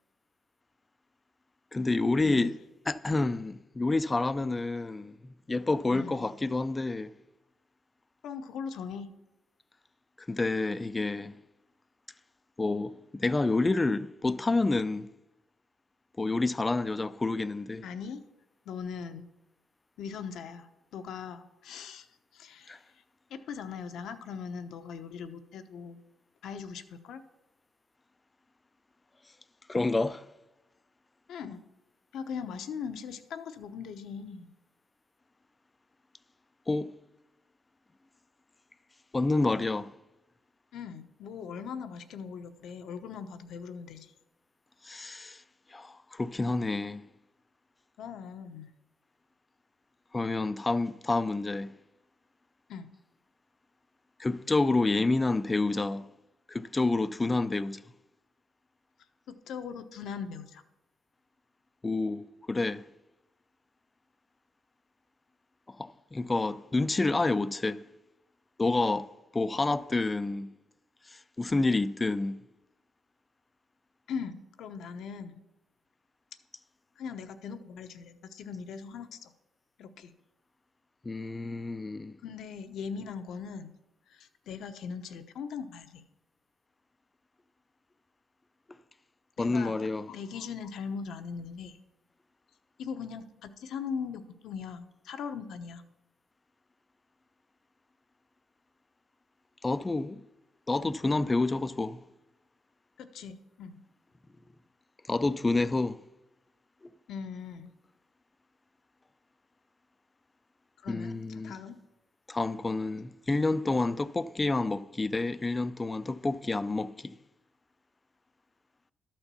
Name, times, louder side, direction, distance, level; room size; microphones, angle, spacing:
voice 1, 1.7-2.5 2.9-5.2 5.5-7.1 10.3-11.4 12.6-15.1 16.2-17.8 22.7-22.8 29.7-30.3 36.7-36.9 39.1-39.9 44.8-45.4 45.7-47.0 50.1-51.7 54.2-56.1 56.5-57.8 61.8-62.8 65.7-67.8 68.6-69.1 69.3-70.5 71.1-72.4 81.0-82.2 89.4-90.1 99.6-100.2 100.7-102.0 105.1-106.0 110.9-111.6 112.3-117.1, left 3 dB, 20° left, 0.4 m, -28 dB
voice 2, 2.2-2.5 5.9-6.3 8.2-9.1 17.8-18.2 18.7-19.3 20.0-22.1 22.3-22.8 23.3-26.0 26.4-27.2 31.3-31.6 32.1-34.5 40.7-44.1 48.0-48.7 52.7-52.9 59.3-60.6 74.1-75.4 77.0-79.3 79.8-80.1 82.2-83.7 84.1-86.0 89.4-91.8 92.8-95.8 103.0-103.8 107.1-107.7 110.8-111.8, left 6 dB, 75° left, 0.8 m, -40 dB
12.0 x 4.4 x 6.9 m
cardioid pair, 90°, 0 cm